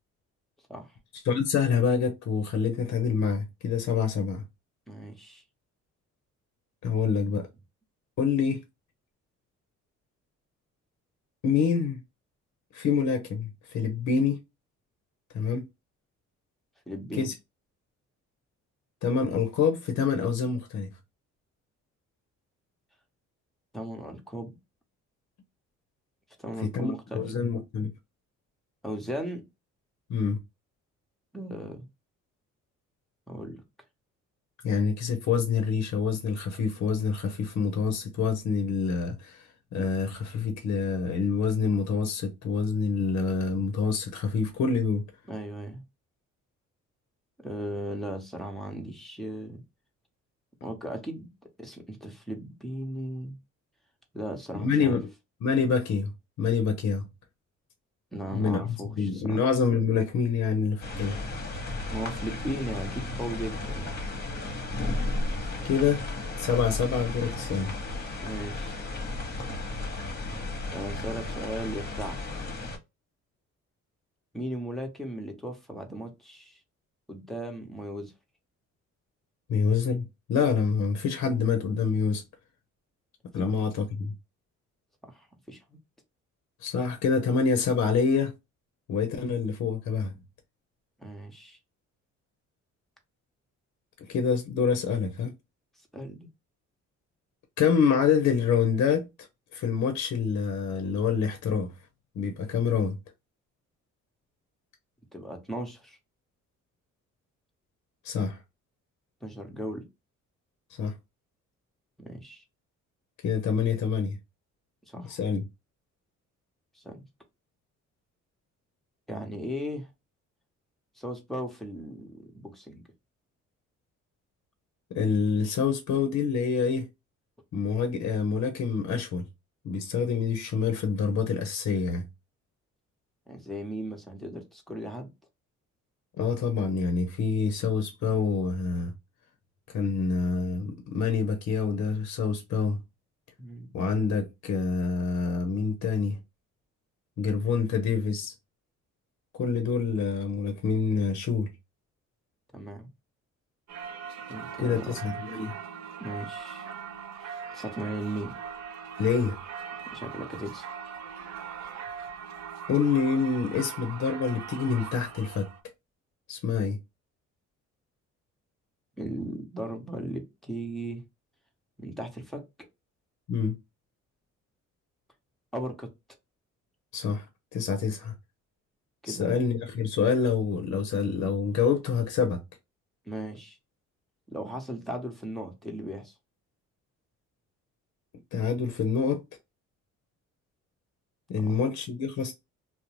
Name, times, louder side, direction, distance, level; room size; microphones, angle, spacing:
voice 1, 1.3-4.4 6.8-7.5 8.2-8.6 11.4-12.0 12.7-14.4 15.3-15.6 17.1-17.3 19.0-20.9 26.7-27.9 30.1-30.4 34.6-45.0 54.6-55.0 55.4-56.1 56.4-57.0 58.3-61.2 65.6-66.0 66.4-67.7 79.5-82.2 83.3-84.1 86.6-88.3 88.9-90.1 94.1-95.3 97.6-99.1 99.5-101.7 102.2-103.0 108.0-108.4 110.7-110.9 113.2-114.2 115.0-115.4 124.9-126.9 127.5-129.3 129.6-132.1 136.2-138.9 139.7-142.8 143.7-146.2 147.2-148.3 149.3-151.5 154.6-155.5 159.0-159.4 162.7-165.5 166.3-166.8 173.3-173.6 176.9-177.3 177.5-178.1 179.0-182.4 188.3-189.2 191.3-192.3, left 6 dB, 60° left, 0.6 m, -26 dB
voice 2, 4.9-5.4 16.9-17.3 23.7-24.6 26.4-27.4 28.8-29.4 31.3-31.9 33.3-33.6 45.3-45.8 47.4-49.6 50.6-51.3 51.6-53.4 54.1-55.0 58.1-59.4 61.9-63.9 68.2-68.7 70.7-72.2 74.3-76.6 77.1-78.1 83.4-83.5 85.0-85.8 91.0-91.6 95.9-96.3 105.1-106.0 109.2-109.9 112.0-112.4 114.9-115.2 116.7-117.1 119.1-119.9 121.0-122.8 133.3-135.1 143.4-143.7 152.5-152.9 154.3-155.0 156.0-156.7 157.2-158.3 159.9-160.7 169.0-171.0 171.8-172.4 175.5-175.9 179.0-179.3 183.1-183.6 184.3-186.1 191.4-191.5, right 1 dB, ahead, 0.8 m, -37 dB
sound 1, 60.8-72.8, left 2 dB, 35° left, 0.9 m, -34 dB
Singing / Church bell, 153.7-165.6, right 7 dB, 60° right, 0.6 m, -40 dB
2.5 x 2.0 x 2.9 m
cardioid pair, 90°, 30 cm